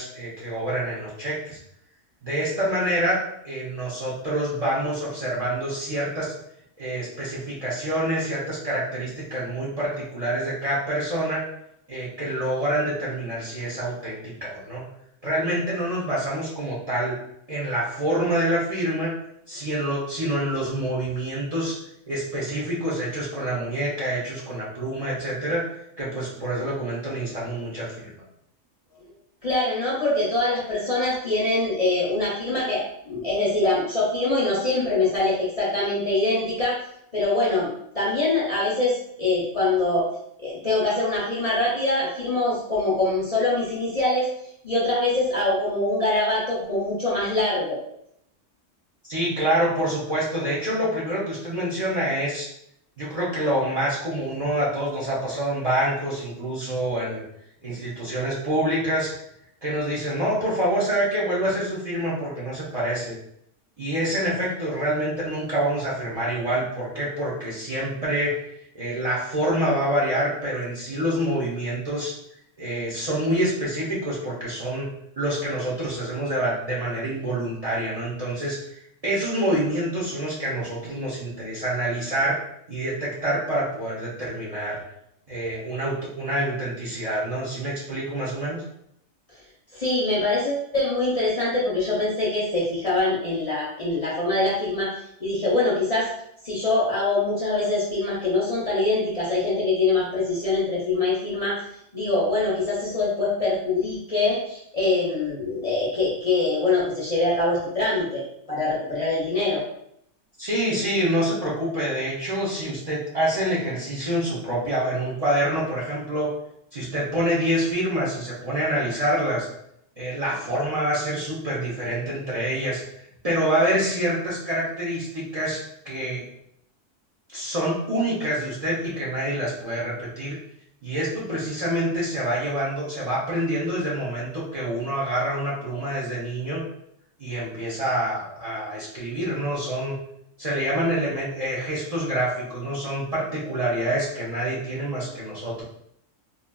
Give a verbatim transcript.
eh, que obran en los cheques. De esta manera, eh, nosotros vamos observando ciertas eh, especificaciones, ciertas características muy particulares de cada persona eh, que logran determinar si es auténtica o no. Realmente no nos basamos como tal en la forma de la firma, sino, sino en los movimientos específicos hechos con la muñeca, hechos con la pluma, etcétera, que pues por ese documento necesitamos mucha firma. Claro, ¿no? Porque todas las personas tienen eh, una firma que, es decir, yo firmo y no siempre me sale exactamente idéntica, pero bueno, también a veces eh, cuando eh, tengo que hacer una firma rápida, firmo como con solo mis iniciales y otras veces hago como un garabato como mucho más largo. Sí, claro, por supuesto. De hecho, lo primero que usted menciona es, yo creo que lo más común, ¿no? A todos nos ha pasado en bancos, incluso en instituciones públicas, que nos dicen, no, por favor, sabe que vuelva a hacer su firma porque no se parece. Y es en efecto, realmente nunca vamos a firmar igual. ¿Por qué? Porque siempre eh, la forma va a variar, pero en sí los movimientos eh, son muy específicos porque son los que nosotros hacemos de, de manera involuntaria, ¿no? Entonces, esos movimientos son los que a nosotros nos interesa analizar y detectar para poder determinar eh, una, una autenticidad, ¿no? ¿Sí me explico más o menos? Sí, me parece muy interesante porque yo pensé que se fijaban en la, en la forma de la firma y dije, bueno, quizás si yo hago muchas veces firmas que no son tan idénticas, hay gente que tiene más precisión entre firma y firma, digo, bueno, quizás eso después perjudique eh, eh, que, que, bueno, que se lleve a cabo este trámite para recuperar el dinero. Sí, sí, no se preocupe. De hecho, si usted hace el ejercicio en su propia, en un cuaderno, por ejemplo, si usted pone diez firmas y se pone a analizarlas, eh, la forma va a ser súper diferente entre ellas, pero va a haber ciertas características que son únicas de usted y que nadie las puede repetir. Y esto precisamente se va llevando, se va aprendiendo desde el momento que uno agarra una pluma desde niño y empieza a, a escribir, ¿no? Son, se le llaman element, eh, gestos gráficos, ¿no? Son particularidades que nadie tiene más que nosotros.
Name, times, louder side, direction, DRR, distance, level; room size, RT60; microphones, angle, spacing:
voice 1, 0.0-1.6 2.2-6.3 6.8-11.4 11.9-14.8 15.2-17.2 17.5-19.1 19.5-21.8 22.1-25.7 26.0-28.1 49.0-52.5 53.0-57.2 57.6-59.1 59.6-63.2 63.8-68.4 68.7-72.1 72.6-74.9 75.2-82.4 82.7-84.8 85.3-88.6 110.4-116.3 116.7-119.5 120.0-122.8 123.2-126.2 127.3-130.4 130.8-136.6 137.2-140.0 140.4-145.6, right 1 dB, 40° right, -7 dB, 0.6 m, -26 dB
voice 2, 29.4-36.8 37.1-37.7 37.9-40.1 40.4-44.3 44.6-47.8 89.7-94.9 95.2-96.1 96.4-101.5 101.9-109.6, left 2 dB, 40° left, -7 dB, 0.6 m, -24 dB
3.8 x 2.3 x 2.2 m, 0.74 s
omnidirectional pair, 1.3 m